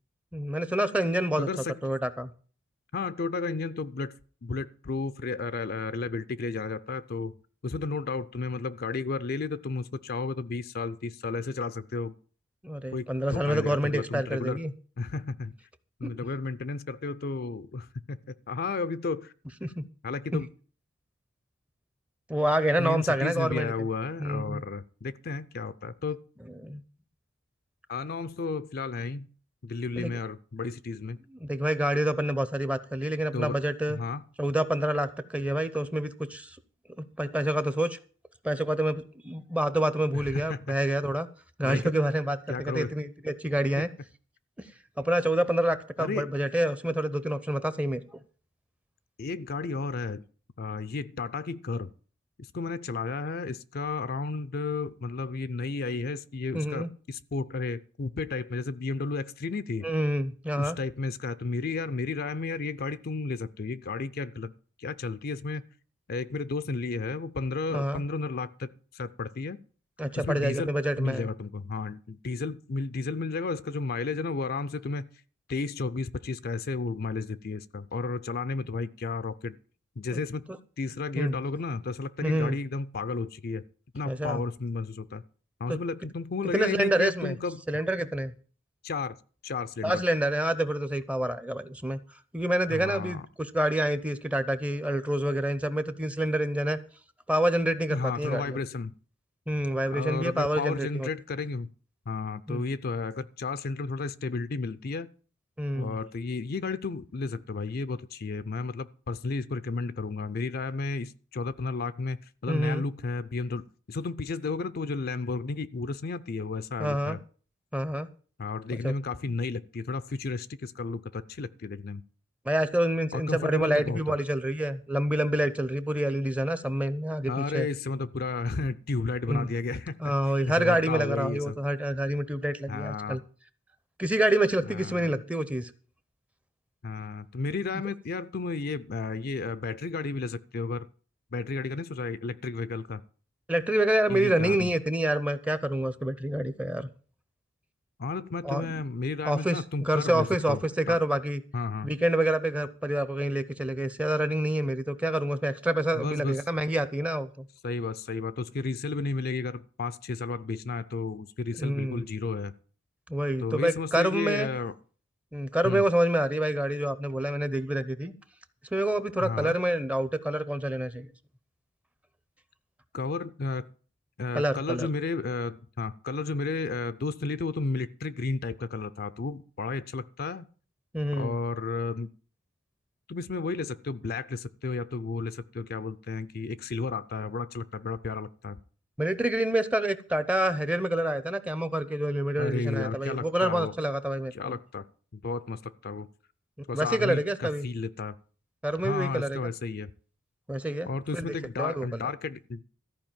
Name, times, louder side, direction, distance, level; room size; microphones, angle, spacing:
voice 1, 0.3-1.5 1.8-2.3 12.6-14.7 16.0-16.1 19.6-19.8 20.3-20.4 22.3-23.7 24.2-24.6 26.5-26.8 30.0-30.1 31.4-34.0 34.4-36.6 37.0-38.0 38.4-41.3 41.6-43.9 44.6-44.7 45.0-48.2 56.5-56.9 59.8-60.8 67.7-68.0 70.0-71.3 81.2-81.3 82.2-82.6 84.0-84.4 85.7-85.8 86.5-87.4 87.7-88.3 89.8-92.0 92.3-96.8 97.3-98.6 99.5-101.1 102.5-102.6 105.6-106.0 112.5-112.8 116.8-117.2 117.7-118.1 118.8-118.9 122.4-127.7 128.5-128.6 129.3-129.5 130.0-133.2 134.0-135.7 143.5-146.9 148.4-148.7 149.2-151.4 151.8-157.5 161.6-162.0 163.1-164.5 165.3-168.1 168.7-171.1 174.3-174.9 180.9-181.3 189.0-194.6 196.7-197.7 198.6-199.5 200.5-202.1, right 1 dB, 5° right, 0.7 m, -27 dB
voice 2, 1.4-1.8 2.9-4.1 4.4-7.3 7.6-12.1 12.9-14.6 15.0-15.5 16.0-18.2 18.5-19.3 20.0-20.5 22.8-26.2 27.9-29.3 29.6-31.2 33.3-33.6 33.9-34.2 40.1-40.8 41.6-41.9 42.5-42.9 43.8-43.9 46.0-46.3 49.2-50.2 50.6-51.9 52.5-59.9 60.6-64.5 64.8-65.6 66.1-69.6 70.2-70.7 71.0-75.1 75.5-79.6 80.0-80.4 80.8-83.6 83.9-85.2 85.6-87.6 88.8-89.2 89.4-90.0 92.7-93.2 97.9-98.9 99.9-101.7 102.1-105.1 105.7-117.2 118.4-122.0 123.1-124.0 127.3-130.1 130.5-131.6 132.7-133.2 134.7-135.1 136.8-140.9 141.3-143.0 144.1-144.7 148.0-150.6 150.9-151.0 151.5-151.9 155.9-156.4 157.6-162.5 163.4-164.7 165.6-165.8 169.2-169.6 172.9-173.7 174.2-180.5 181.1-182.1 183.1-188.6 192.4-193.7 194.3-194.8 195.1-196.1 196.7-198.2 198.8-199.9 200.9-202.6, left 4 dB, 50° left, 0.5 m, -33 dB
14.0 x 5.0 x 8.9 m
head